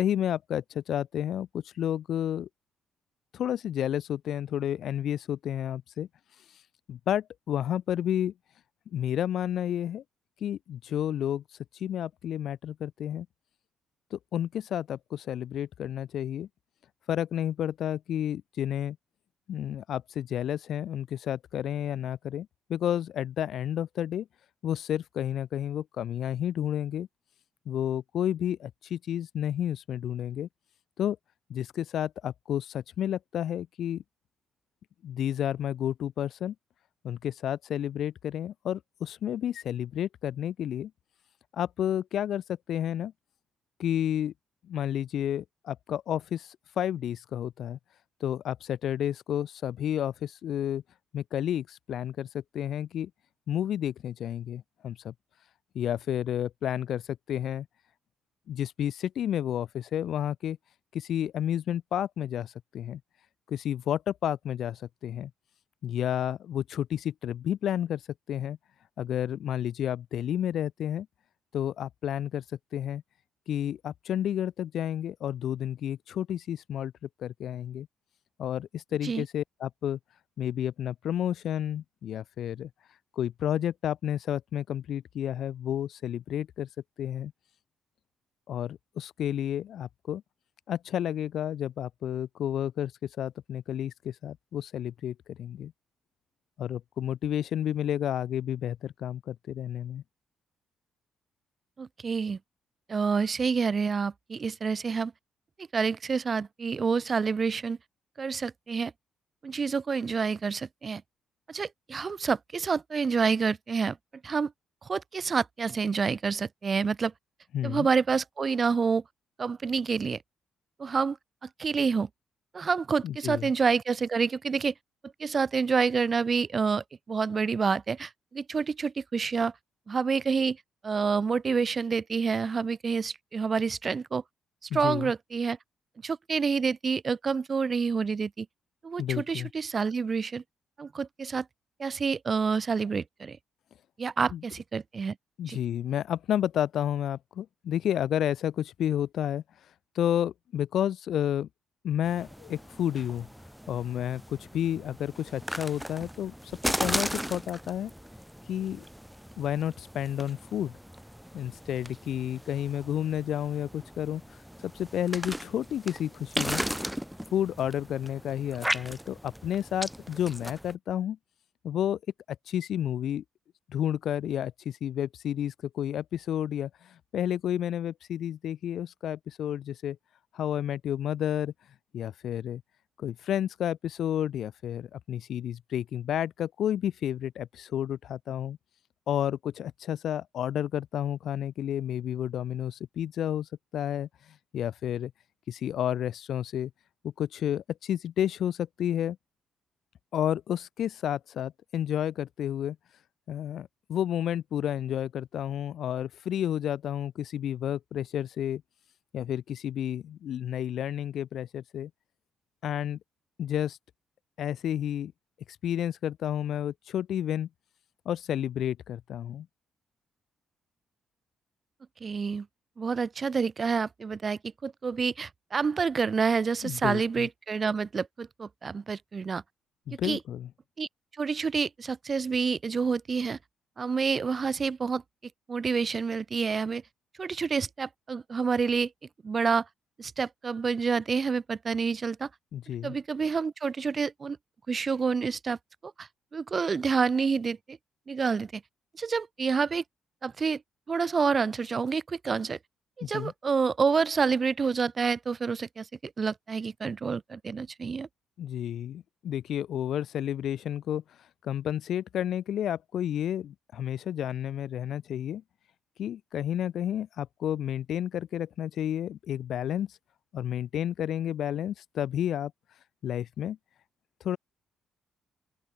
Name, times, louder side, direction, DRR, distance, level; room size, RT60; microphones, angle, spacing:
voice 1, 0.0-2.5 3.3-6.1 6.9-8.3 8.9-10.0 10.4-11.4 11.7-13.3 14.1-16.5 17.1-19.0 19.5-24.3 24.6-27.1 27.7-30.5 31.0-31.2 31.5-34.0 35.0-36.5 37.0-40.9 41.5-42.4 42.7-43.1 43.8-44.3 44.7-47.8 48.2-50.8 51.1-53.1 53.5-55.1 55.7-57.7 58.5-60.6 60.9-63.0 63.5-65.3 65.8-68.0 68.3-68.6 69.0-71.1 71.5-72.4 72.7-73.0 73.5-76.9 77.2-77.9 78.4-80.0 80.4-82.7 83.2-86.7 87.0-87.3 88.5-90.2 90.7-92.9 93.2-95.7 96.6-100.0 117.5-117.9 123.0-123.5 134.7-135.1 139.0-139.5 144.3-144.4 145.4-149.4 150.0-151.5 151.8-153.3 153.7-157.9 158.5-158.8 159.4-160.7 161.3-164.2 164.6-166.6 167.3-171.2 171.6-172.0 172.5-173.2 173.7-180.0 180.3-181.5 181.9-182.6 183.0-188.6 189.1-194.1 194.5-195.1 195.5-196.7 197.0-199.2 200.1-202.8 203.3-208.6 209.1-211.9 212.6-213.0 213.4-213.8 214.4-215.1 215.6-217.5 218.1-219.5 226.6-227.3 229.9-230.5 242.5-243.0 253.0-253.3 258.4-261.0 261.4-265.4 266.0-269.9 270.3-272.5 273.0-273.6 274.2-274.4, left 10 dB, 70° left, 0.5 m, -31 dB
voice 2, 101.8-102.4 102.9-105.1 105.7-107.8 108.2-108.9 109.4-111.0 111.5-114.0 114.2-114.5 114.8-117.1 117.6-119.0 119.4-120.2 120.8-121.2 121.6-122.1 122.5-124.7 125.2-129.5 129.9-130.6 130.8-134.2 134.7-135.6 136.0-138.5 138.8-140.4 140.8-141.4 141.8-143.4 144.0-145.1 145.5-145.6 222.0-222.5 222.8-229.4 230.0-230.2 230.8-230.9 231.2-233.4 233.8-235.0 235.5-236.8 237.2-238.9 239.2-239.6 240.0-242.3 242.8-244.4 244.7-245.6 246.0-247.8 248.1-248.6 248.9-249.8 250.2-250.6 250.9-252.6 253.1-258.1, right 5 dB, 45° right, 1.4 m, -28 dB
sound 1, 152.0-170.7, equal, ahead, 1.4 m, -37 dB
open air
hypercardioid pair, 50°, 0 cm